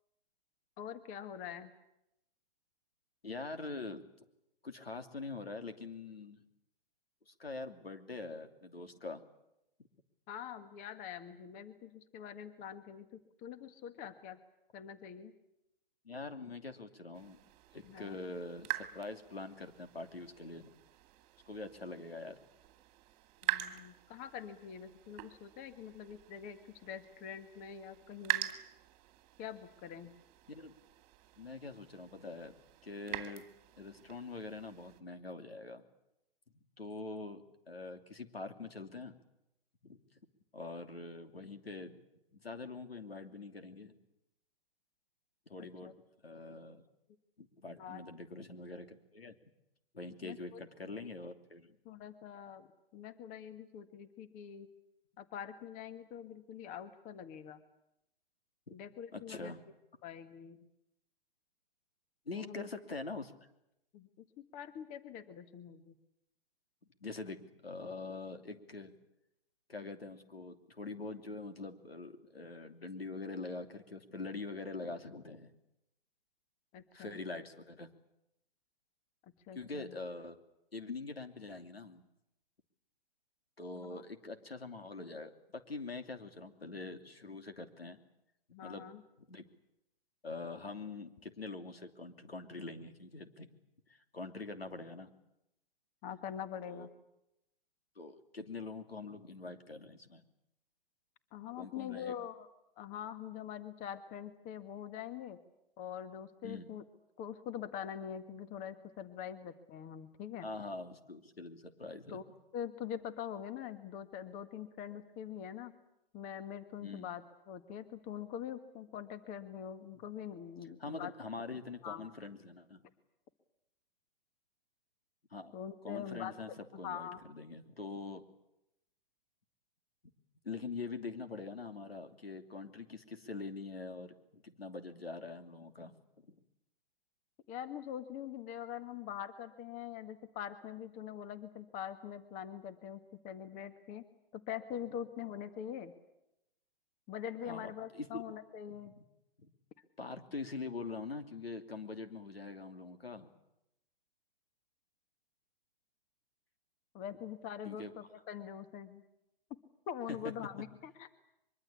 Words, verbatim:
और क्या हो रहा है? यार, कुछ खास तो नहीं हो रहा है, लेकिन उसका यार बर्थडे है अपने दोस्त का। हाँ, अब याद आया मुझे। मैं भी कुछ उसके बारे में प्लान कर रही थी। तूने कुछ सोचा क्या करना चाहिए? यार, मैं क्या सोच रहा हूँ, एक हाँ। सरप्राइज प्लान करते हैं पार्टी उसके लिए। उसको भी अच्छा लगेगा यार। हम्म, कहाँ करनी चाहिए वैसे? तूने कुछ सोचा है कि मतलब इस जगह कुछ रेस्टोरेंट में या कहीं क्या बुक करें? यार, मैं क्या सोच रहा हूँ पता है कि रेस्टोरेंट वगैरह ना बहुत महंगा हो जाएगा। तो अ, किसी पार्क में चलते हैं और वहीं पे ज़्यादा लोगों को इनवाइट भी नहीं करेंगे। थोड़ी अच्छा। बहुत पार्टी हाँ, मतलब डेकोरेशन वगैरह कर देंगे। वहीं मैं केक वेक सोच कट कर लेंगे और फिर थोड़ा सा मैं थोड़ा ये भी सोच रही थी कि अब पार्क में जाएंगे तो बिल्कुल ही आउट सा लगेगा। डेकोरेशन अच्छा, वगैरह नहीं हो पाएगी। नहीं और कर सकते हैं ना उसमें। उसमें पार्क में कैसे डेकोरेशन होगी? जैसे देख, अ, एक क्या कहते हैं उसको, थोड़ी बहुत जो है मतलब अ, डंडी वगैरह लगा करके उस पर लड़ी वगैरह लगा सकते हैं। अच्छा। फेरी लाइट्स वगैरह। अच्छा। क्योंकि अच्छा। इवनिंग के टाइम पे जाएंगे ना हम, तो हाँ। एक अच्छा सा माहौल हो जाएगा। बाकी मैं क्या सोच रहा हूँ, पहले शुरू से करते हैं। हाँ। मतलब हाँ। देख, अ, हम कितने लोगों से कॉन्ट्री कॉन्ट्री लेंगे, क्योंकि देख कॉन्ट्री करना पड़ेगा ना। हाँ, करना तो पड़ेगा। तो कितने लोगों को हम लोग इनवाइट कर रहे हैं इसमें? हम कौन अपने कौन जो रहेगा? हाँ, हम जो हमारे जो चार फ्रेंड्स थे वो हो जाएंगे। और जो उससे भी हम्म। पू- उसको उसको तो बताना नहीं है क्योंकि थोड़ा इसको सरप्राइज रखते हैं हम, ठीक है। हाँ हाँ, उसके उसके लिए भी सरप्राइज है। तो उससे तुझे पता होगा ना, दो चार दो तीन फ्रेंड उसके भी है ना। मैं मेरे तो उनसे हम्म। बात होती है, तो तू उनको भी कांटेक्ट कर लियो, उनको भी हाँ मतलब बात। हमारे जितने हाँ। कॉमन फ्रेंड्स हैं ना। हाँ, तो उनसे कॉमन बात फ्रेंड्स हैं, कर। सबको इनवाइट हाँ। कर देंगे तो। लेकिन ये भी देखना पड़ेगा ना हमारा कि कंट्री किस किस से लेनी है और कितना बजट जा रहा है हम लोगों का। यार, मैं सोच रही हूँ कि देव अगर हम बाहर करते हैं या जैसे पार्क में भी तूने बोला कि चल पार्क में प्लानिंग करते हैं उसको सेलिब्रेट की, तो पैसे भी तो उतने होने चाहिए। बजट भी हाँ, हमारे पास तो उतना इसी होना चाहिए। पार्क तो इसीलिए बोल रहा हूँ ना, क्योंकि कम बजट में हो जाएगा हम लोगों का। वैसे भी सारे क्योंकि दोस्त तो अपने कंजूस हैं। उनको तो हम ही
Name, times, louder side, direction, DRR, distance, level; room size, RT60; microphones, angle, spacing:
voice 1, 0.8-1.7 10.3-14.4 14.7-15.3 17.8-18.2 23.4-28.5 29.4-30.1 45.6-45.9 47.7-48.0 50.2-50.6 51.9-54.7 55.2-57.6 58.7-59.5 60.0-60.7 62.3-62.7 63.9-66.0 76.7-77.2 79.5-80.0 83.8-84.0 88.5-89.0 96.0-96.9 101.3-102.5 102.8-105.4 105.8-106.8 107.2-110.5 112.1-112.2 112.5-115.7 116.1-117.2 117.5-121.1 121.8-122.0 125.5-126.3 126.8-127.2 137.5-144.0 144.3-145.9 147.1-148.9 156.9-159.0 159.9-161.2, left 9 dB, 25° left, 11 dB, 1.7 m, -44 dB
voice 2, 3.2-4.1 4.6-6.4 7.3-9.2 16.0-17.4 17.7-20.7 21.5-22.4 30.5-30.7 31.4-32.5 32.8-33.4 33.8-35.8 36.8-39.1 39.8-40.0 40.5-42.0 42.3-43.9 45.5-45.9 46.2-46.8 47.4-49.4 49.9-51.7 58.7-58.8 59.1-59.6 62.3-63.3 67.0-68.9 69.7-75.5 76.9-77.9 79.5-80.4 80.7-82.0 83.6-88.0 88.6-88.9 89.2-89.4 90.2-93.5 93.9-95.1 96.7-96.9 98.0-100.2 101.6-102.1 106.4-106.7 110.4-112.2 116.8-117.1 120.6-122.8 125.3-125.5 125.8-128.2 130.4-136.4 147.4-148.2 148.7-149.0 149.4-149.5 150.0-153.3 157.6-157.9 160.1-160.5, left 3 dB, 90° left, 7 dB, 3.0 m, -44 dB
sound 1, 17.1-35.0, right 18 dB, 30° right, 2.2 m, -44 dB
23.5 x 23.5 x 8.5 m, 0.83 s
hypercardioid pair, 125°, 29 cm